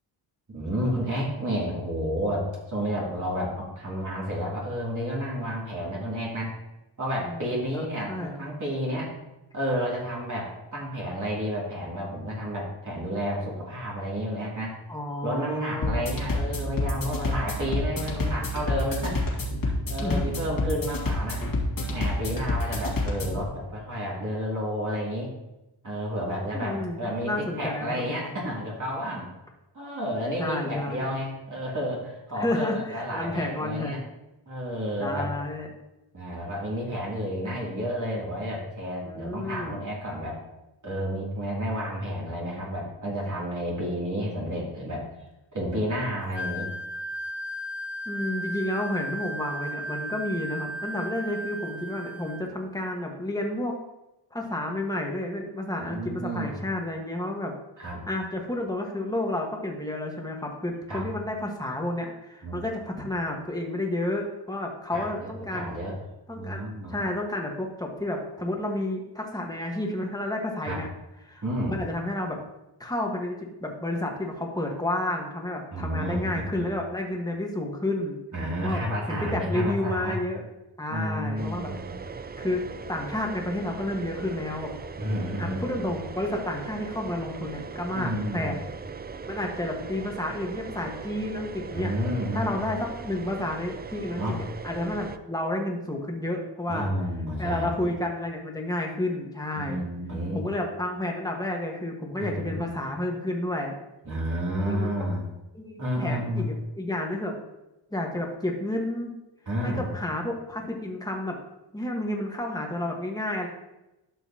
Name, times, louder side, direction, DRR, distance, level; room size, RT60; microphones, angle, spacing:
voice 1, 0.5-6.5 7.0-9.1 9.5-14.7 15.2-21.5 21.9-25.3 25.8-29.3 29.7-34.0 34.5-35.3 36.1-40.4 40.8-45.0 45.5-46.7 55.8-56.5 57.8-58.0 60.9-61.0 62.4-62.6 64.9-65.9 66.3-67.0 70.6-70.8 71.4-71.8 75.7-76.3 76.5-76.6 78.3-80.2 80.9-82.0 85.0-85.9 87.9-88.6 91.7-92.7 94.2-94.4 96.7-97.9 99.6-100.4 102.2-102.7 104.0-105.2 105.8-106.4 109.5-109.9, equal, 40° right, -5 dB, 3.0 m, -31 dB
voice 2, 7.2-8.5 14.9-16.1 20.0-20.3 26.5-28.2 30.4-31.1 32.3-34.0 35.0-35.7 39.0-39.8 48.0-53.7 54.3-57.5 58.1-65.7 66.3-66.6 66.9-70.9 71.2-71.4 71.7-72.4 72.8-78.2 78.6-78.8 79.1-80.4 80.8-81.7 82.1-84.7 85.4-88.6 89.3-91.9 92.3-96.9 97.4-99.8 100.3-103.8 104.6-105.0 105.5-107.4 107.9-109.1 109.6-111.4 111.7-113.5, left 1 dB, 10° left, 1 dB, 1.6 m, -31 dB
sound 1, 15.8-23.4, left 2 dB, 45° left, 2.3 m, -28 dB
Wind instrument woodwind instrument, 46.3-52.5, right 1 dB, 25° left, 0.6 m, -35 dB
sound 2, 81.4-95.2, right 5 dB, 25° right, 0.4 m, -39 dB
12.0 x 5.7 x 3.0 m, 0.97 s
cardioid pair, 80°, 46 cm